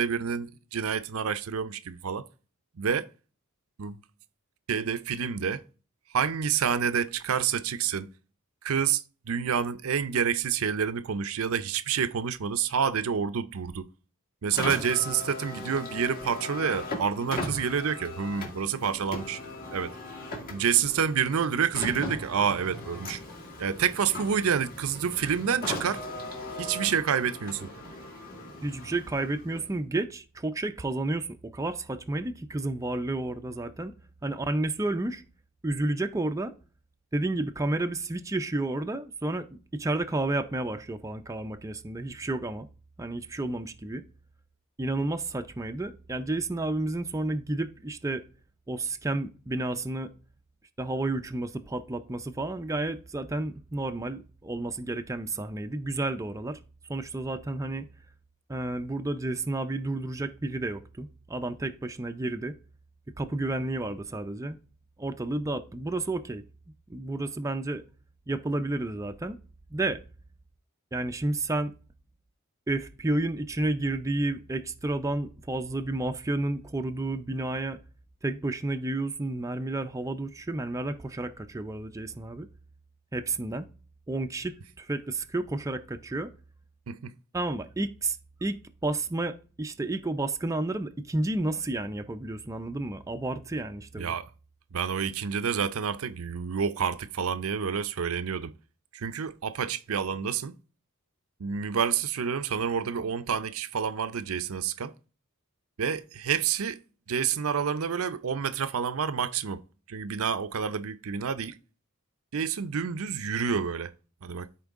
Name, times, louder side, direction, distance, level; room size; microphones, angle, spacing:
voice 1, 0.0-2.2 2.8-3.1 3.8-4.0 4.7-5.6 6.1-8.1 8.6-13.9 14.4-19.4 19.7-19.9 20.5-23.2 23.6-26.0 26.6-27.7 86.9-87.1 94.0-94.3 94.7-98.5 98.9-100.5 101.4-104.9 105.8-106.8 107.1-109.6 109.9-111.6 112.3-113.9 114.2-114.5, right 7 dB, 75° right, 0.5 m, -28 dB
Car, 14.5-29.9, left 2 dB, 45° left, 2.2 m, -38 dB
voice 2, 28.6-33.9 34.2-35.2 35.6-36.5 37.1-42.7 43.0-44.0 44.8-48.2 48.7-50.1 50.8-56.6 56.9-57.9 58.5-62.5 63.2-64.6 65.0-66.4 66.9-67.8 68.3-69.4 69.7-70.0 70.9-71.7 72.7-77.8 78.2-82.5 83.1-83.7 84.1-86.3 87.3-94.2, right 2 dB, 15° right, 0.4 m, -31 dB
13.0 x 4.5 x 3.6 m
head